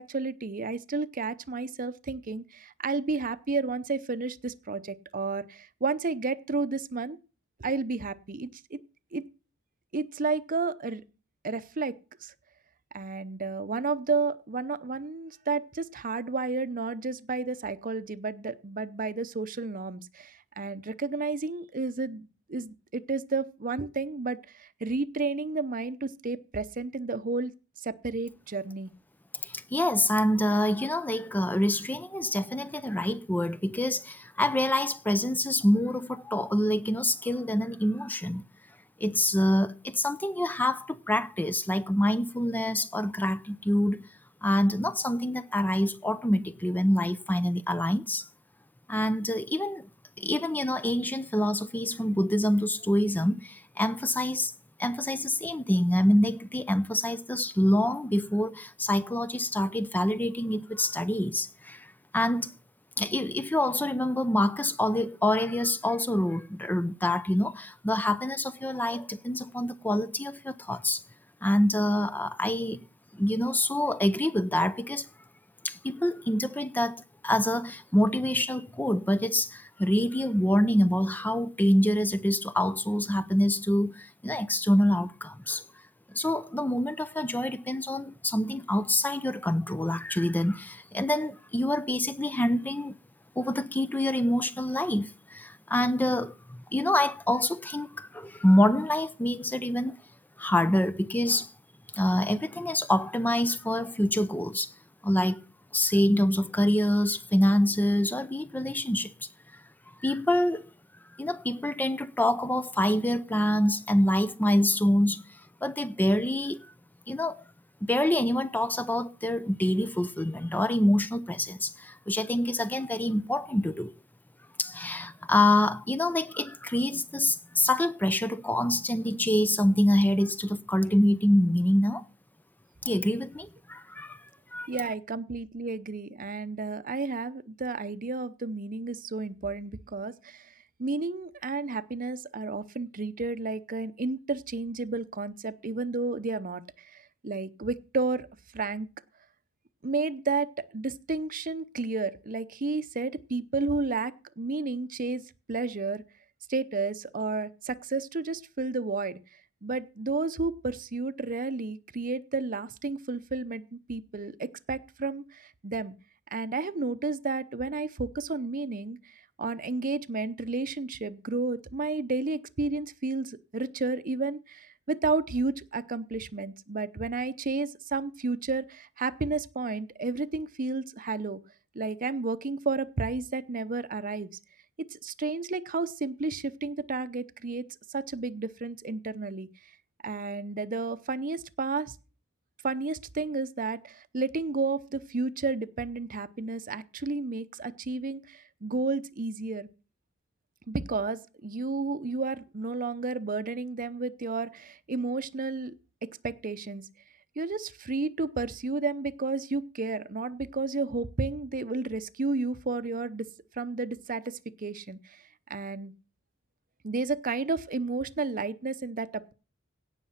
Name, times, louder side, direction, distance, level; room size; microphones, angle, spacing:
voice 1, 0.0-7.2 7.6-8.8 9.1-9.3 9.9-11.0 11.4-12.3 12.9-27.5 27.8-28.9 134.7-140.5 140.8-148.3 148.5-148.9 149.8-155.2 155.5-156.0 156.5-159.2 159.6-165.9 166.3-181.4 181.7-184.3 184.8-189.5 190.0-192.0 192.6-199.7 200.7-205.7 206.0-206.9 207.4-213.3 213.5-215.2 215.5-215.9 216.8-219.3, right 3 dB, 40° right, 0.7 m, -32 dB
voice 2, 29.4-38.4 39.0-44.0 44.4-48.2 48.9-49.8 50.2-54.5 54.8-62.5 63.0-71.0 71.4-72.8 73.1-75.1 75.6-85.6 86.1-93.0 93.4-96.4 96.7-100.0 100.4-101.5 101.9-104.7 105.0-105.4 105.7-109.1 110.0-110.6 111.1-115.2 115.6-116.7 117.1-117.4 117.8-123.9 124.6-132.0 132.9-134.2 134.5-134.7, left 1 dB, 10° left, 0.5 m, -26 dB
17.0 x 6.7 x 5.8 m
head